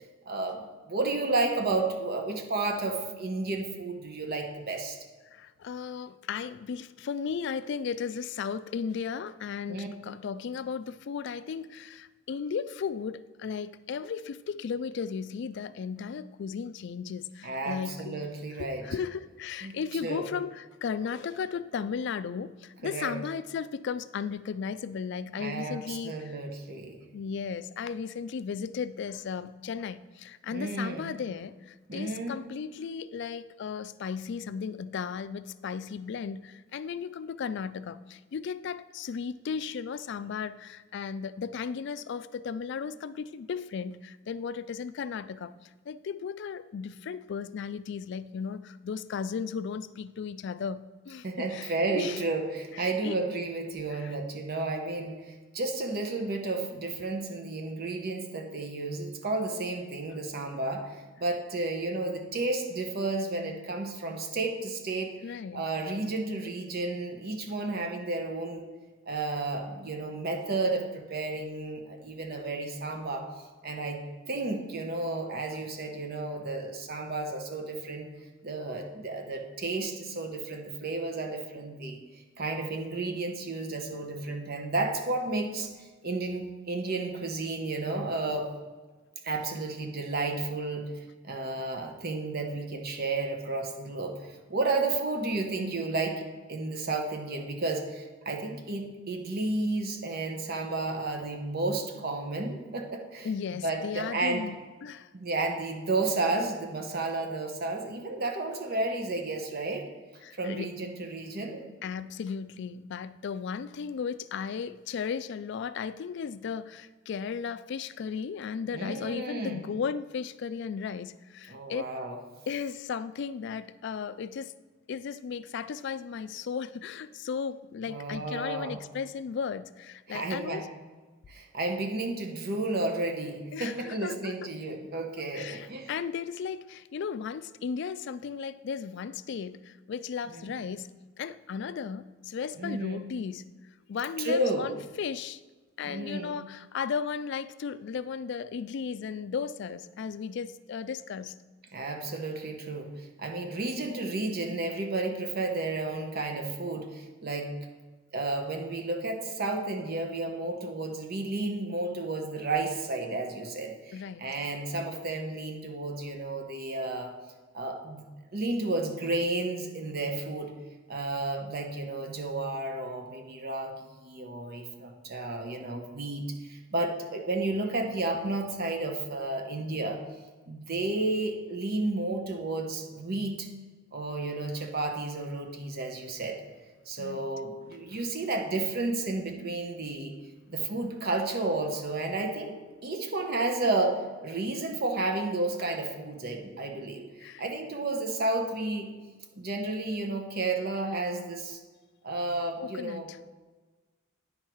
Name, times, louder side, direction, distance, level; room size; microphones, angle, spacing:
voice 1, 0.3-5.0 9.7-9.9 17.4-18.8 19.6-20.2 22.8-23.1 25.4-27.0 30.5-31.0 31.9-32.4 51.2-65.2 65.5-68.6 69.1-73.3 73.6-74.0 74.3-78.1 78.4-82.0 82.4-88.5 89.2-90.9 91.2-103.3 103.6-104.4 105.1-109.9 110.4-111.6 118.7-119.6 121.5-122.2 127.9-128.8 130.1-130.6 131.3-135.9 140.3-140.5 142.6-143.0 144.2-144.7 145.8-146.3 151.7-157.5 158.1-167.1 167.5-168.1 168.3-170.5 170.9-180.0 180.5-183.5 183.9-186.4 186.9-190.1 190.5-192.5 192.8-197.0 197.4-198.9 199.4-201.6 202.0-203.1, right 2 dB, 50° right, 1.0 m, -32 dB
voice 2, 5.3-18.2 18.5-26.3 27.1-52.2 52.7-53.2 53.9-54.2 65.2-65.7 71.9-72.0 103.2-105.1 110.2-110.7 111.8-121.8 122.5-124.5 124.9-130.7 133.5-134.5 135.3-140.9 141.2-143.5 143.9-145.4 145.8-151.4 163.9-164.3 187.0-187.3 197.2-197.4 202.6-203.2, left 6 dB, 60° left, 0.3 m, -35 dB
10.0 x 5.5 x 4.5 m
head